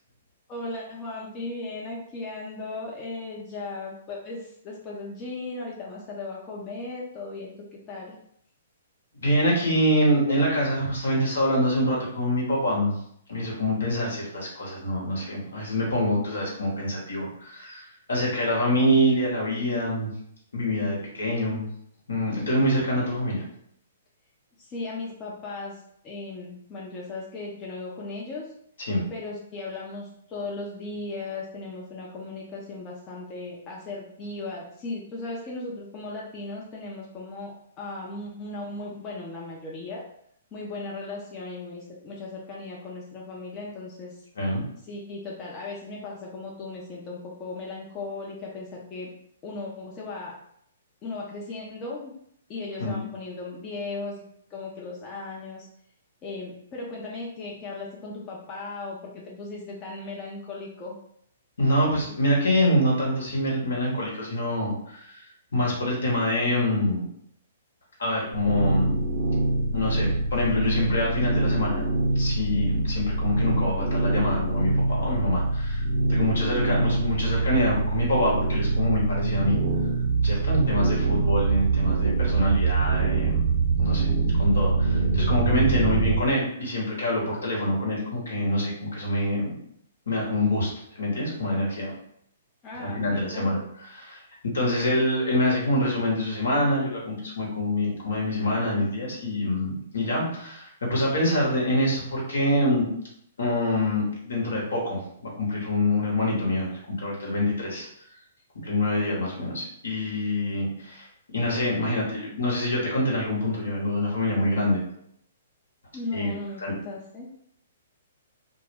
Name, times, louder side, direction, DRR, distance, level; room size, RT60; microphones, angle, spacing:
voice 1, 0.5-8.1 24.6-28.5 29.1-40.0 40.5-44.2 44.9-49.1 49.4-50.3 51.0-52.1 52.5-54.2 54.5-55.7 56.2-61.0 92.6-93.7 115.9-117.3, left 3 dB, 30° left, -3 dB, 0.5 m, -37 dB
voice 2, 9.2-12.9 13.3-20.1 20.5-21.6 22.1-23.4 28.9-29.0 44.4-44.6 52.8-52.9 61.6-65.2 65.5-67.0 68.0-69.1 69.7-71.8 72.1-75.8 76.1-79.6 80.2-83.4 83.8-89.5 90.1-90.7 91.0-91.9 92.8-93.6 94.0-102.9 103.4-107.9 108.6-111.1 111.3-114.8 116.1-116.3 116.6-116.7, left 1 dB, 70° left, -3 dB, 1.0 m, -25 dB
sound 1, 68.3-86.2, right 3 dB, 50° right, 0.6 m, -24 dB
2.1 x 2.0 x 3.3 m, 0.70 s
figure-of-eight pair, 120°, 0 cm